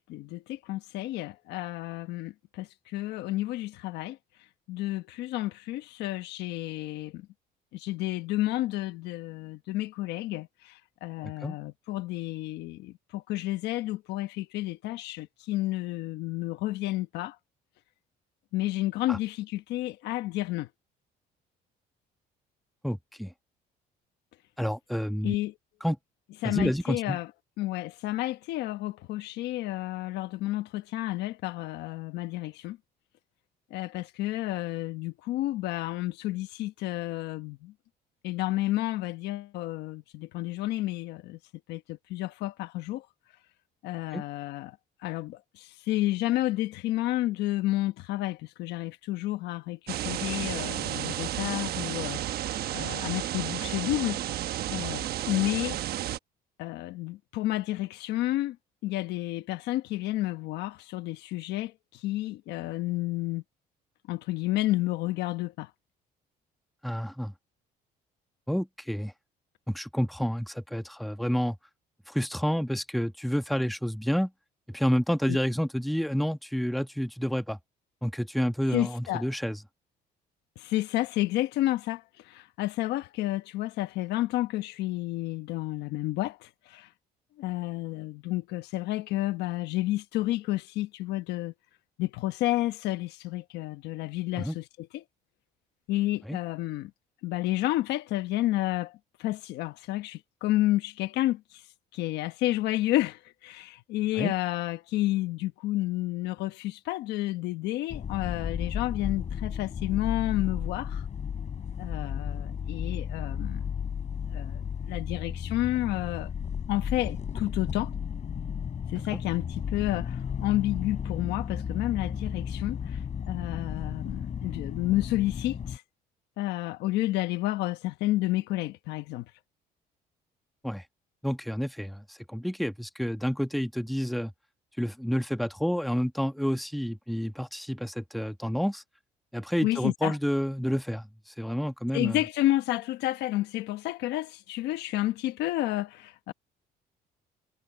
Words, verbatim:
de tes conseils, hem, parce qu'au niveau du travail, de plus en plus, heu, j'ai j'ai des demandes de de mes collègues, D'accord. heu, pour des pour que je les aide ou pour effectuer des tâches qui ne me reviennent pas, mais j'ai une grande Ah, difficulté à dire non. OK. Alors, hem, Et quand ça vas-y, m'a vas-y, été, continue. heu ouais, ça m'a été, heu, reproché, heu, lors de mon entretien annuel par, heu, ma direction. Heu, parce que, heu, du coup, bah, on me sollicite, heu, énormément, on va dire, heu, ça dépend des journées, mais, heu, ça peut être plusieurs fois par jour. Heu, OK. alors, bah, c'est jamais au détriment de mon travail, parce que j'arrive toujours à récupérer, heu, du retard ou, heu heu, à mettre les bouchées doubles. Heu, mais, heu, pour ma direction, il y a des personnes qui viennent me voir sur des sujets qui, heu, entre guillemets, «ne me regarde pas». Ah ah. OK. Donc je comprends, hein, que ça peut être, heu, vraiment frustrant parce que tu veux faire les choses bien et puis en même temps ta Mmh. direction te dit: «Heu, non, tu là, tu tu devrais pas». Donc heu, tu es un peu, heu, C'est entre ça, deux chaises. c'est ça, c'est exactement ça. À savoir que, tu vois, ça fait vingt ans que je suis dans la même boîte, heu, donc heu, c'est vrai que, bah, j'ai l'historique aussi, tu vois, de des process, l'historique, heu, de la vie de la Mmh. société et Oui. hem, bah, les gens, en fait, viennent, heu, faci alors c'est vrai que je suis comme je suis quelqu'un qui s qui est assez joyeux et Oui. heu, qui du coup ne refuse pas de d'aider, heu, les gens viennent très facilement me voir, heu et hem, heu, la direction, heu, en fait tout autant. C'est ça D'accord. qui est un petit peu, heu, ambigu pour moi parce que même la direction, hem, de me sollicite, heu, au lieu d'aller voir, heu, certaines de mes collègues, par exemple. Ouais. Donc en effet, heu, c'est compliqué puisque d'un côté, ils te disent, heu: «Tu le f ne le fais pas trop» et en même temps, eux aussi, ils ils participent à cette, heu, tendance et après ils Oui, te c'est ça. reprochent de de le faire. C'est vraiment quand C'est même, heu exactement ça, tout à fait. Donc c'est pour ça que là, si tu veux, je suis un petit peu, heu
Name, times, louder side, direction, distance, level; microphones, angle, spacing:
voice 1, 0.1-4.2 4.7-7.3 7.7-17.4 18.5-20.7 25.2-25.5 26.4-27.3 27.6-32.8 33.7-37.7 38.2-41.4 41.7-43.1 43.8-44.8 45.0-54.2 54.7-55.8 56.6-58.6 58.8-63.4 64.1-65.7 75.3-75.4 78.7-79.3 80.6-86.9 87.4-91.5 92.0-95.0 95.9-96.9 97.2-101.4 101.9-111.0 111.8-113.6 114.3-116.3 116.7-117.9 118.9-123.0 123.3-125.8 126.4-129.3 139.6-140.1 141.9-146.3, left 16 dB, 85° left, 1.1 m, -31 dB
voice 2, 22.8-23.3 24.6-25.3 25.8-26.0 26.4-27.2 44.1-44.2 66.8-67.3 68.5-69.1 69.7-71.6 72.1-74.3 74.7-77.6 78.0-79.6 94.4-94.6 96.3-96.4 104.2-104.3 119.1-119.2 130.6-130.8 131.2-134.3 134.8-138.8 139.3-142.2, equal, ahead, 1.3 m, -29 dB
sound 1, 49.9-56.2, right 12 dB, 65° right, 1.1 m, -32 dB
interior of mooving car engine, 107.9-125.8, left 7 dB, 45° left, 7.2 m, -34 dB
cardioid pair, 110°, 17 cm